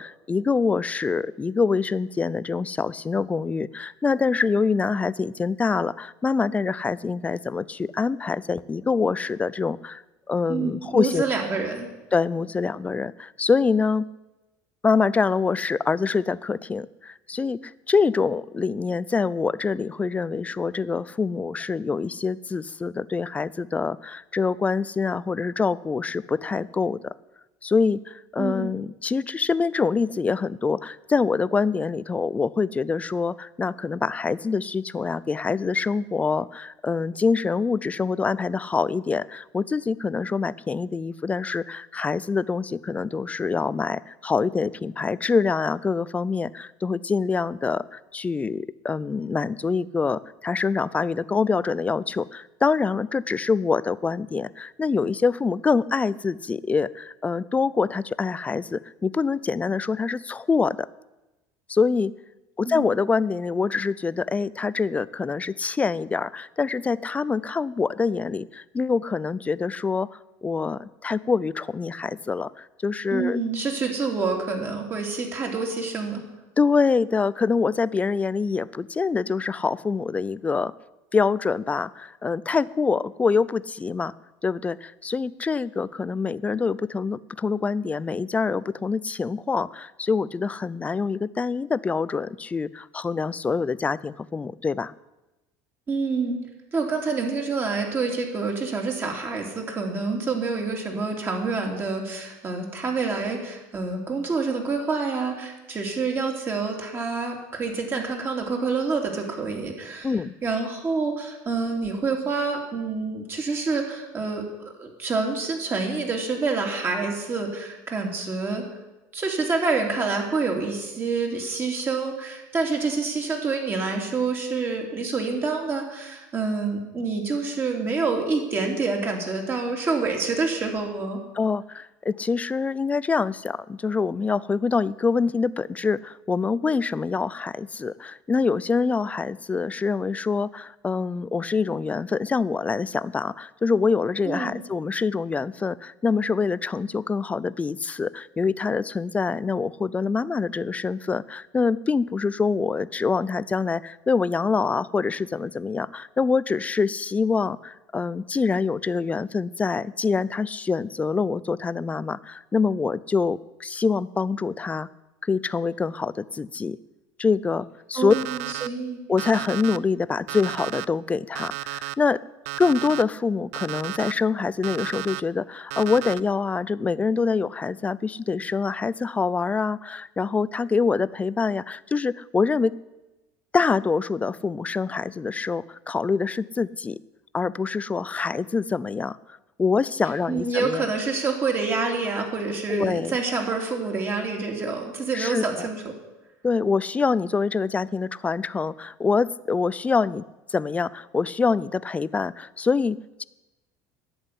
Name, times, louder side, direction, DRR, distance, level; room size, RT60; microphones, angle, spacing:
voice 1, 0.0-10.0 10.3-11.2 12.1-14.0 14.8-27.1 27.6-60.9 61.7-62.1 62.6-73.4 76.6-80.7 81.1-84.1 84.4-94.9 110.0-110.3 131.3-164.9 165.2-166.8 167.2-168.2 169.1-172.2 172.6-182.7 183.5-187.0 187.3-189.2 189.6-190.9 192.7-193.1 195.1-195.7 196.4-203.2, left 5 dB, 20° left, 19 dB, 0.4 m, -25 dB
voice 2, 10.5-11.9 28.4-28.7 62.6-62.9 73.1-76.2 95.9-96.4 96.7-110.2 110.4-118.6 119.1-131.2 144.2-144.6 167.9-169.0 190.3-195.9, right 4 dB, 30° right, 2 dB, 3.2 m, -27 dB
Alarm, 168.1-168.7 169.2-169.8 170.3-170.8 171.3-171.9 172.4-173.0 173.5-174.1 174.6-175.2 175.7-176.2, right 15 dB, 90° right, 0.3 m, -33 dB
11.0 x 8.0 x 9.8 m, 1.0 s
supercardioid pair, 105°, 8 cm